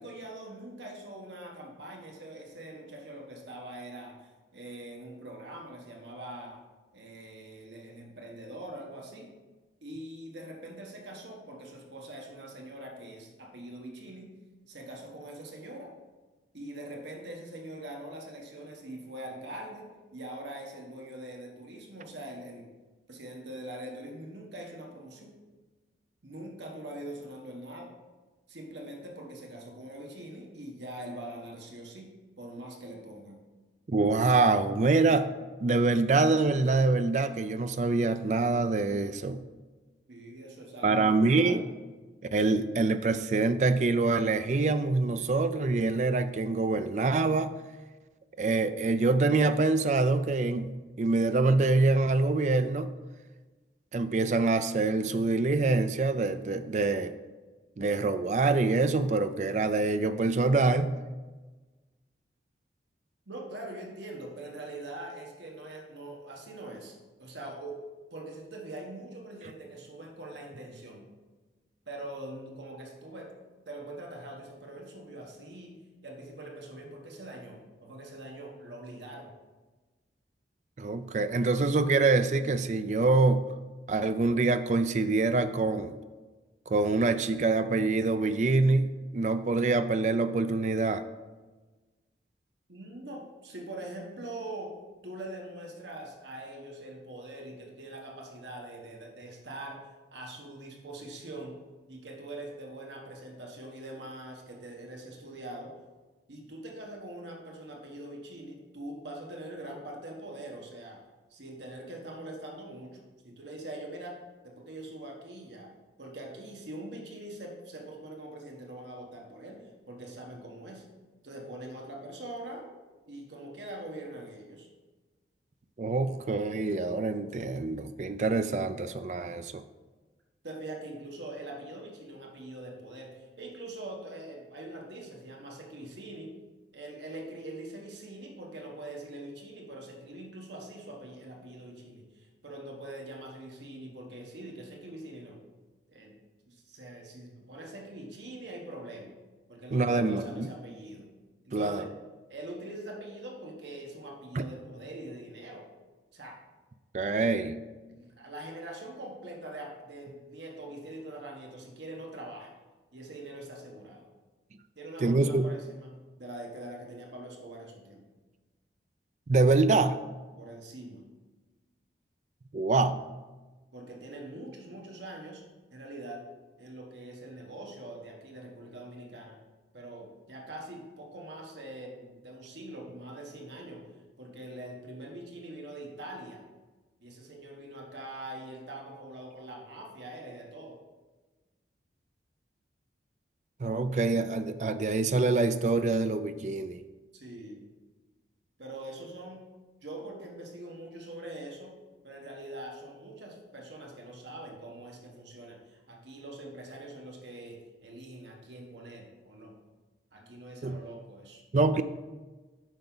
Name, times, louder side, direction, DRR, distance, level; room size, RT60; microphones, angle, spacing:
voice 1, 0.0-6.6 6.9-9.3 9.8-14.3 14.7-15.9 16.5-22.7 23.1-25.4 26.2-27.9 28.5-32.1 32.4-33.4 40.1-41.6 63.3-67.8 68.1-71.1 71.9-73.3 73.7-79.3 92.7-94.7 95.0-99.8 100.1-101.6 101.9-105.7 106.3-111.0 111.3-114.2 114.4-115.7 116.0-120.8 121.2-122.7 123.1-124.7 130.4-136.3 136.7-145.4 145.9-146.1 146.5-149.2 149.5-151.1 151.4-151.9 152.3-155.7 156.1-156.4 157.9-162.5 162.9-164.1 164.8-168.0 170.3-171.0 173.7-175.4 175.7-176.2 176.6-179.4 179.7-183.8 184.2-186.4 187.0-190.8 197.1-197.6 198.6-199.4 199.8-201.7 202.0-209.5 210.1-211.4, right 1 dB, 75° right, 0 dB, 1.3 m, -43 dB
voice 2, 33.9-35.3 35.6-39.4 40.8-41.6 42.3-47.5 48.4-52.9 53.9-57.1 57.8-60.9 80.8-83.5 83.9-85.9 86.7-91.0 125.8-129.6 149.7-150.5 151.5-151.9 154.4-154.5 156.9-157.6 165.0-165.5 169.3-170.0 172.5-173.0 193.6-196.8 210.6-210.8 211.5-211.8, right 3 dB, 40° right, 10 dB, 0.4 m, -25 dB
8.9 x 5.8 x 3.9 m, 1.2 s
head